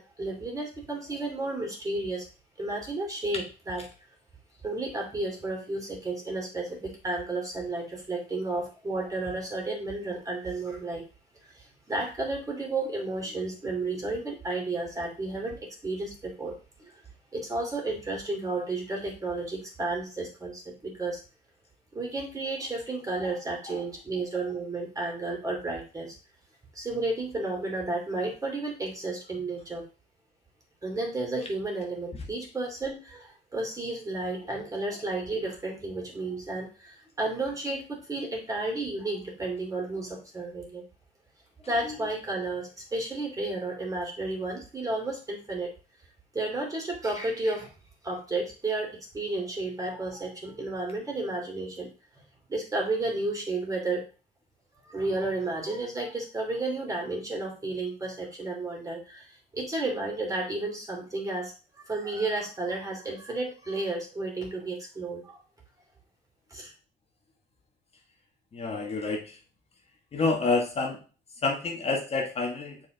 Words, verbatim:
Liveliness becomes even more mysterious. Imagine a shape that only appears for a few seconds in a specific angle of sunlight reflecting off water or a certain mineral under moonlight. That color could evoke emotions, memories, or even ideas that we haven't experienced before. It's also interesting how digital technology expands this concept because we can create shifting colors that change based on movement, angle, or brightness, simulating phenomena that might not even exist in nature. And then there's a human element. Each person perceives light and color slightly differently, which means an unknown shade could feel entirely unique depending on who's observing it. That's why colors, especially rare or imaginary ones, feel almost infinite. They are not just a property of objects, they are experience shaped by perception, environment, and imagination. Discovering a new shade, whether real or imagined, is like discovering a new dimension of feeling, perception, and wonder. It's a reminder that even something as familiar as color has infinite layers waiting to be explored. Yeah, you're right. You know, uh, some something else that finally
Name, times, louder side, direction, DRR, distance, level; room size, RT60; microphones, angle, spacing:
voice 1, 0.0-2.3 2.6-3.8 4.6-11.0 11.4-16.9 17.3-21.2 21.9-26.2 26.7-29.8 30.8-40.8 41.6-45.7 46.3-47.7 48.0-51.9 52.5-54.1 54.9-65.4 66.5-66.7, right 2 dB, 20° right, 0 dB, 2.8 m, -32 dB
voice 2, 68.5-69.3 70.1-71.0 71.4-72.9, left 3 dB, 35° left, 1 dB, 1.4 m, -28 dB
7.3 x 4.5 x 3.9 m, 0.34 s
cardioid pair, 110°, 17 cm